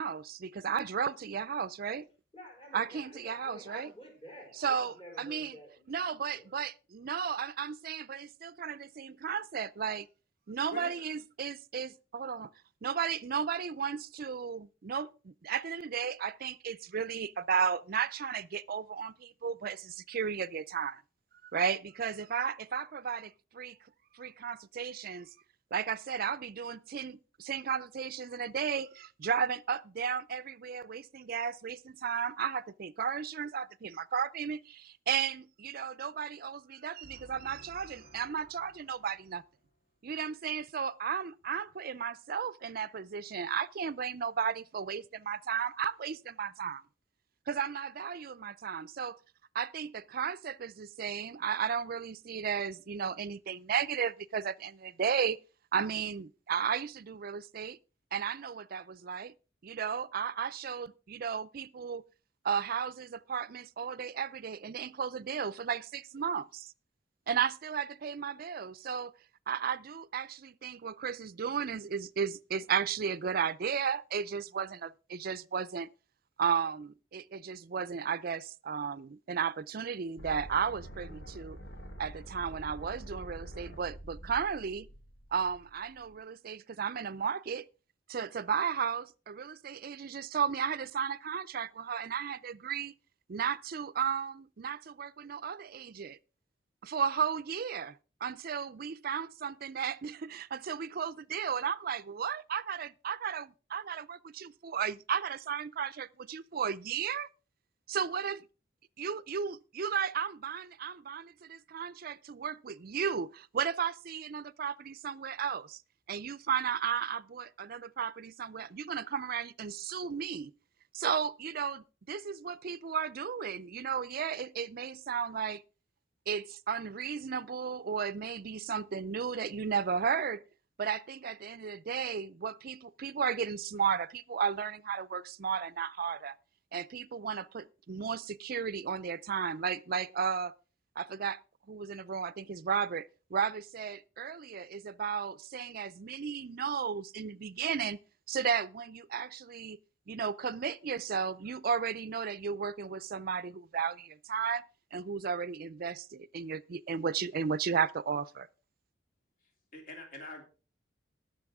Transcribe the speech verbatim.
house because I drove to your house, right? I came to your house, right? So, I mean, no, but, but, no, I'm, I'm saying, but it's still kind of the same concept. Like, nobody is, is, is, hold on. Nobody, nobody wants to, no, at the end of the day, I think it's really about not trying to get over on people, but it's the security of your time, right? Because if I, if I provided free, free consultations, like I said, I'll be doing ten, ten consultations in a day, driving up, down, everywhere, wasting gas, wasting time. I have to pay car insurance. I have to pay my car payment. And, you know, nobody owes me nothing because I'm not charging. I'm not charging nobody nothing. You know what I'm saying? So I'm I'm putting myself in that position. I can't blame nobody for wasting my time. I'm wasting my time because I'm not valuing my time. So I think the concept is the same. I, I don't really see it as, you know, anything negative because at the end of the day, I mean, I used to do real estate and I know what that was like. You know, I, I showed, you know, people uh, houses, apartments all day, every day, and didn't close a deal for like six months. And I still had to pay my bills. So I, I do actually think what Chris is doing is, is, is, is actually a good idea. It just wasn't, a, it just wasn't, um, it, it just wasn't, I guess, um, an opportunity that I was privy to at the time when I was doing real estate. But, but currently, Um, I know real estate because I'm in a market to, to buy a house. A real estate agent just told me I had to sign a contract with her and I had to agree not to um not to work with no other agent for a whole year until we found something that until we closed the deal. And I'm like, what? I gotta I gotta I gotta work with you for a I gotta sign a contract with you for a year? So what if You, you, you like, I'm bonded, I'm bonded to this contract to work with you. What if I see another property somewhere else and you find out I, I bought another property somewhere? You're going to come around and sue me. So, you know, this is what people are doing. You know, yeah, it, it may sound like it's unreasonable or it may be something new that you never heard. But I think at the end of the day, what people, people are getting smarter. People are learning how to work smarter, not harder. And people want to put more security on their time. Like, like uh, I forgot who was in the room. I think it's Robert. Robert said earlier is about saying as many no's in the beginning so that when you actually, you know, commit yourself, you already know that you're working with somebody who value your time and who's already invested in your in what you in what you have to offer. And I, and I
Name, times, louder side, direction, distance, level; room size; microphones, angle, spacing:
voice 1, 0.0-2.1 2.7-3.9 4.6-5.6 5.9-10.1 10.5-12.5 12.8-21.0 21.4-23.8 24.1-25.3 25.7-39.4 40.0-46.8 47.5-49.2 49.5-55.4 55.7-57.8 58.1-59.3 59.6-62.0 62.4-66.7 67.3-69.1 69.5-75.9 76.4-81.6 82.0-84.9 85.3-87.7 88.1-92.9 93.3-96.2 96.8-107.3 107.9-108.5 109.0-115.8 116.1-120.5 120.9-125.6 126.3-130.4 130.8-136.4 136.7-140.5 141.0-141.4 141.7-148.0 148.3-149.8 150.1-154.6 154.9-158.5, right 7 dB, 55° right, 0.5 m, -34 dB
voice 2, 2.3-6.0 6.3-6.5, equal, 30° left, 5.1 m, -50 dB
voice 3, 10.7-11.0 37.0-39.1 159.7-160.4, left 1 dB, 50° left, 2.9 m, -48 dB
sound 1, 80.2-86.2, right 1 dB, 70° left, 2.5 m, -47 dB
20.0 x 6.7 x 3.5 m
head